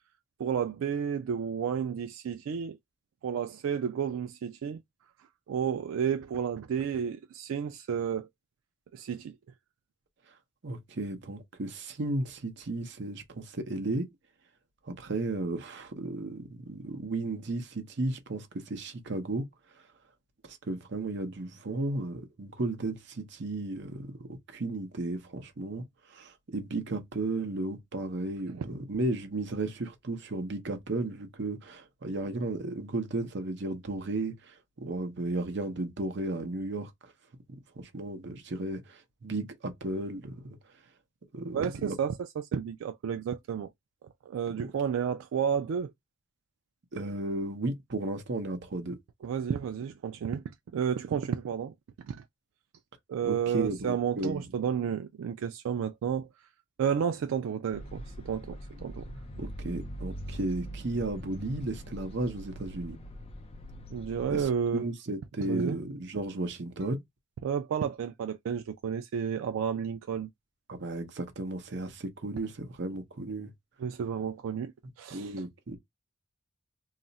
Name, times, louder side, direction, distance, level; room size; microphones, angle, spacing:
voice 1, 0.4-2.8 3.2-4.8 5.5-8.3 8.9-9.3 41.5-43.7 44.3-45.9 49.2-51.7 52.0-52.2 53.1-56.3 56.8-59.2 63.9-64.8 65.4-65.8 67.4-70.3 73.8-74.7 75.0-75.3, right 7 dB, 85° right, 0.3 m, -31 dB
voice 2, 10.6-14.1 15.0-19.4 20.5-25.8 26.1-36.9 37.5-40.6 41.3-41.9 44.6-44.7 46.9-49.0 53.2-54.4 59.4-63.0 64.3-67.0 70.7-73.5 75.1-75.8, right 2 dB, 60° right, 0.7 m, -34 dB
sound 1, 57.7-64.5, equal, 30° left, 0.4 m, -42 dB
2.4 x 2.0 x 3.8 m
head